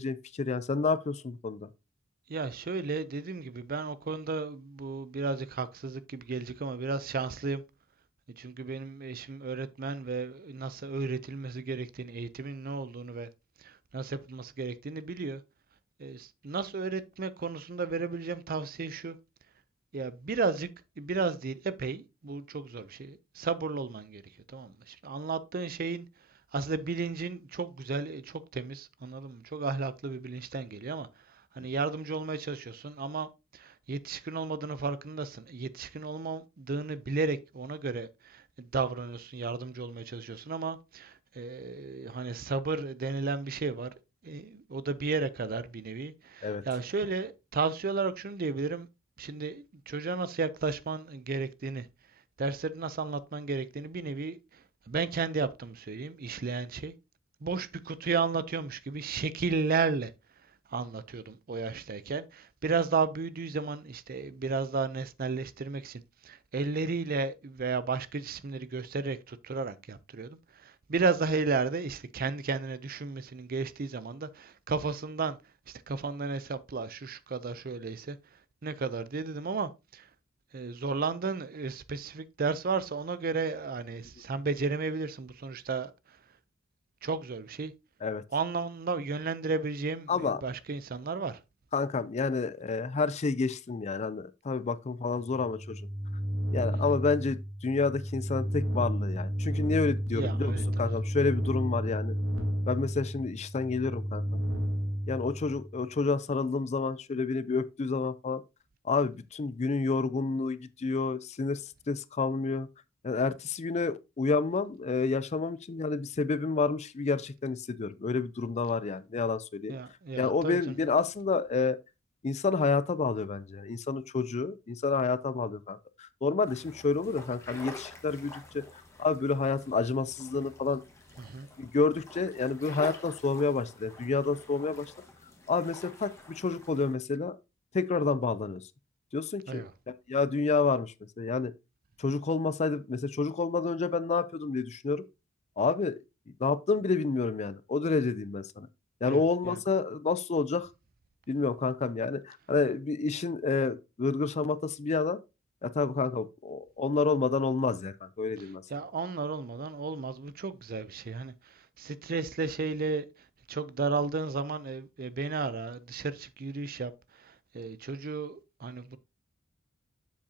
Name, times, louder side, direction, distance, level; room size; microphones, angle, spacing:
voice 1, 0.0-1.7 46.4-46.6 88.0-88.2 90.1-90.4 91.7-95.8 96.5-102.1 102.7-104.4 105.1-108.4 108.8-112.7 113.0-119.7 120.2-121.8 122.2-130.8 131.6-134.9 135.5-137.4 137.7-138.6 139.1-139.6 140.1-141.5 142.0-145.0 145.6-146.0 146.4-148.7 149.0-150.7 151.3-155.2 155.6-158.6, left 4 dB, 35° left, 0.4 m, -29 dB
voice 2, 2.3-7.6 8.4-13.3 13.6-15.4 16.0-19.2 19.9-20.7 21.0-24.2 24.5-26.0 26.5-31.1 31.5-33.3 33.5-43.9 44.2-48.9 49.2-51.9 52.4-54.4 54.9-56.9 57.4-60.1 60.7-75.4 75.7-78.2 78.6-80.0 80.5-85.9 87.0-87.7 88.3-91.4 96.7-96.8 100.1-100.7 119.7-120.6 131.2-131.5 139.5-139.7 149.1-149.6 158.7-161.3 161.8-163.1 163.5-166.9 167.2-169.0, right 4 dB, 45° right, 0.5 m, -33 dB
sound 1, 95.2-105.9, equal, 80° right, 2.1 m, -32 dB
sound 2, 126.5-136.9, left 2 dB, 15° left, 1.4 m, -48 dB
7.4 x 7.2 x 2.7 m
head